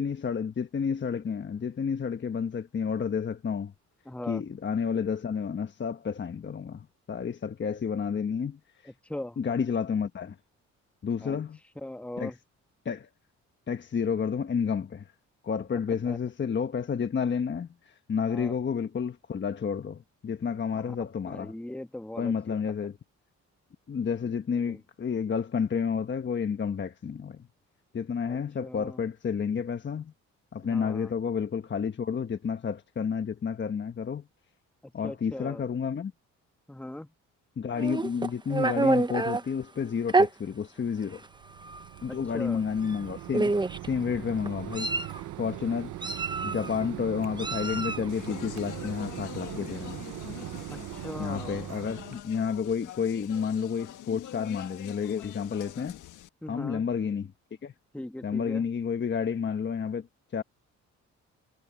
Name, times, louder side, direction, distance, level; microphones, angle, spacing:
voice 1, 0.0-3.7 4.3-8.9 9.4-10.4 11.0-11.6 12.2-12.3 12.8-13.1 13.7-15.1 15.4-21.5 22.2-23.0 23.9-27.5 27.9-30.1 30.5-34.2 34.9-36.1 37.6-41.2 42.0-43.5 43.8-45.9 46.4-50.0 51.2-56.0 56.5-57.3 57.6-57.7 58.2-60.1 60.3-60.4, left 6 dB, 40° left, 1.3 m, -30 dB
voice 2, 4.0-4.4 8.8-9.4 11.2-11.4 11.8-12.4 16.1-16.2 18.3-18.5 20.7-20.9 21.3-22.6 24.7-24.8 28.3-29.0 30.6-31.1 35.0-35.6 36.7-37.1 42.1-42.6 50.7-51.6 56.4-56.8 57.9-58.6, left 1 dB, 5° left, 1.5 m, -40 dB
Meow, 37.8-39.4 40.1-40.3 41.1-41.2 41.6-41.8 42.8-43.0 43.3-43.9 44.5-45.2 46.0-46.7 47.4-48.1, right 3 dB, 15° right, 1.0 m, -27 dB
Mechanisms, 41.2-52.2, right 15 dB, 80° right, 1.0 m, -40 dB
Speech, 48.1-56.3, left 12 dB, 80° left, 1.7 m, -44 dB
cardioid pair, 90°, 30 cm